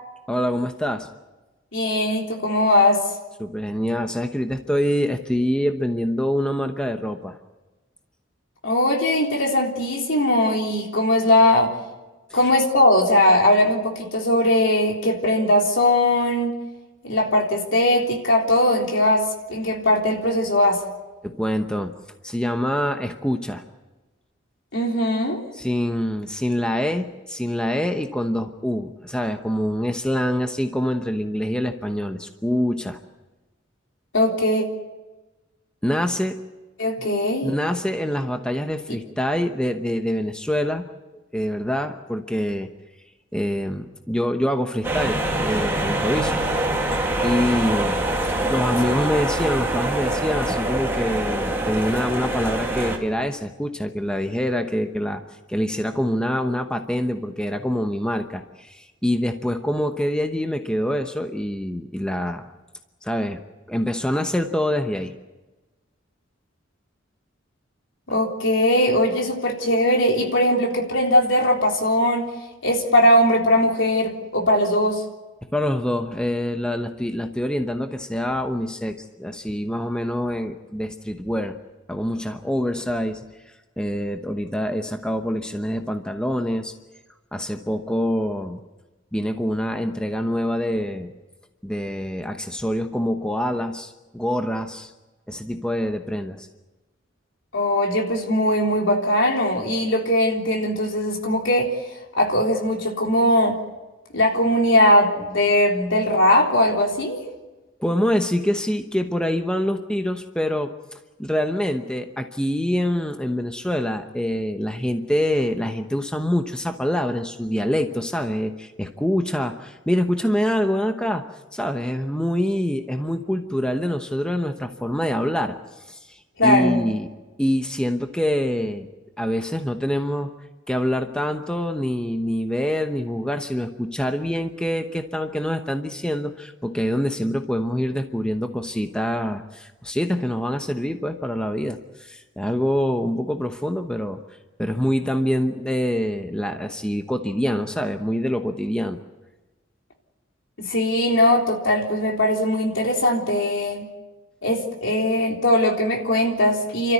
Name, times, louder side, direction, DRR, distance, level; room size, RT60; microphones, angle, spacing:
voice 1, 0.3-1.1 3.4-7.4 21.2-21.9 22.2-23.6 25.5-33.0 35.8-36.4 37.4-40.9 41.3-42.7 43.3-46.4 47.2-48.1 48.4-55.2 55.5-62.4 63.0-63.4 63.7-65.1 75.5-81.6 81.9-83.2 83.8-86.7 87.3-88.6 89.1-91.1 91.6-94.9 95.3-96.5 107.8-110.7 111.2-121.3 121.5-125.6 125.9-127.1 127.4-128.9 129.2-130.3 130.7-144.2 144.6-149.0, equal, 5° left, 5 dB, 0.9 m, -25 dB
voice 2, 1.7-3.0 8.6-11.7 12.3-16.5 17.0-20.8 24.7-25.4 34.1-34.7 36.8-37.5 68.1-72.3 72.6-75.0 97.5-101.7 102.2-103.5 104.1-107.2 126.4-126.8 150.6-153.9 154.4-156.9, left 1 dB, 75° left, 0 dB, 3.7 m, -20 dB
sound 1, 44.8-53.0, right 1 dB, 10° right, 2.5 m, -24 dB
30.0 x 13.5 x 9.5 m, 1.2 s
head